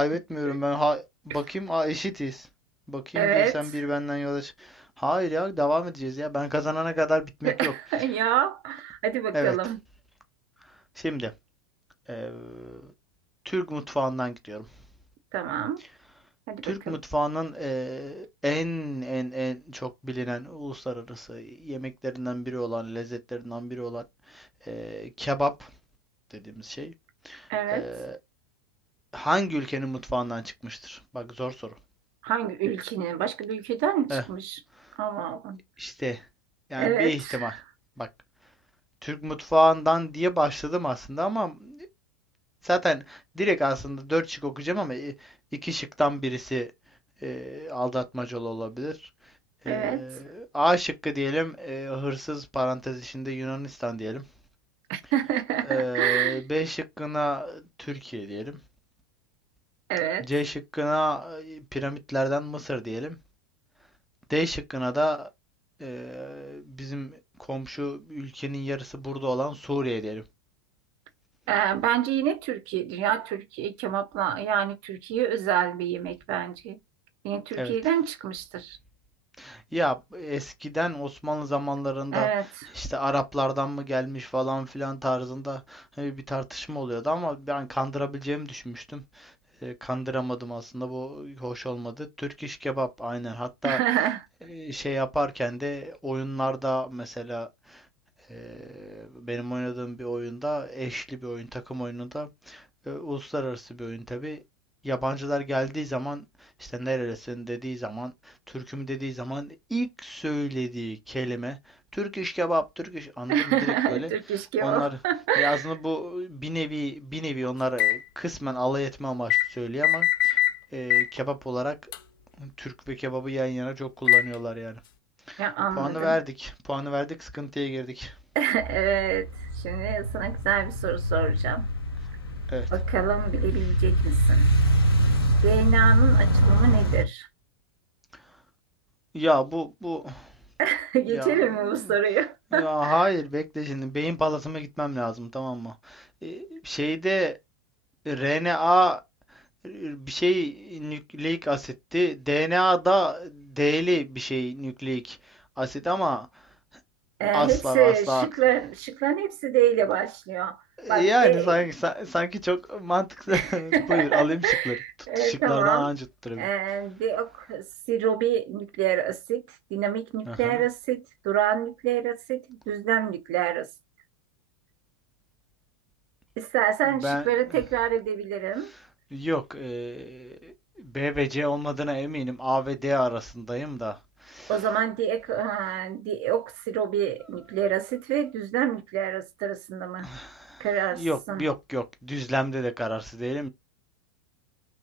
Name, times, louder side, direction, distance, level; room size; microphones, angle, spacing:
voice 1, 0.0-2.5 2.9-7.7 9.3-9.6 11.0-11.3 12.1-12.8 13.4-14.6 16.6-25.7 26.3-26.9 27.2-28.2 29.1-31.7 34.1-34.2 35.8-36.2 36.7-37.5 38.0-38.1 39.0-41.9 42.6-45.3 45.6-46.7 47.2-49.1 49.6-54.2 55.6-58.6 60.2-63.2 64.3-65.3 65.8-67.2 67.5-70.2 77.6-77.7 79.4-82.3 82.7-89.3 89.6-93.8 94.5-97.8 98.3-104.4 104.8-106.2 106.6-111.6 111.9-114.1 114.6-115.0 115.4-120.4 120.7-121.8 122.4-124.8 125.3-125.4 125.8-128.1 132.5-132.7 139.1-140.3 141.1-141.9 142.5-147.4 148.0-149.0 149.6-156.3 157.3-158.3 160.8-164.8 165.2-166.0 166.2-166.5 170.3-170.6 176.9-177.3 178.7-178.8 179.1-184.5 190.0-190.7 190.9-193.5, equal, ahead, 0.5 m, -29 dB
voice 2, 3.1-3.9 7.4-9.8 15.3-15.8 16.5-17.0 27.5-27.9 32.2-34.6 35.0-35.6 36.8-37.6 49.7-50.0 54.9-56.4 59.9-60.3 71.5-76.8 77.2-78.8 82.1-82.5 93.6-94.2 113.3-115.7 125.4-126.2 128.3-129.3 129.6-131.6 132.7-134.5 135.4-137.3 140.6-143.0 157.2-160.6 160.9-161.5 163.3-165.9 166.4-169.4 169.7-173.7 176.4-178.7 184.5-190.1 190.6-191.4, right 11 dB, 45° right, 0.6 m, -26 dB
sound 1, 117.8-118.0 119.3-119.5 119.8-120.6 120.9-121.1 121.9-122.0 124.1-124.3, left 13 dB, 65° left, 0.5 m, -21 dB
sound 2, 128.6-137.0, right 1 dB, 80° left, 0.9 m, -22 dB
3.2 x 2.6 x 2.7 m
figure-of-eight pair, 95°, 12 cm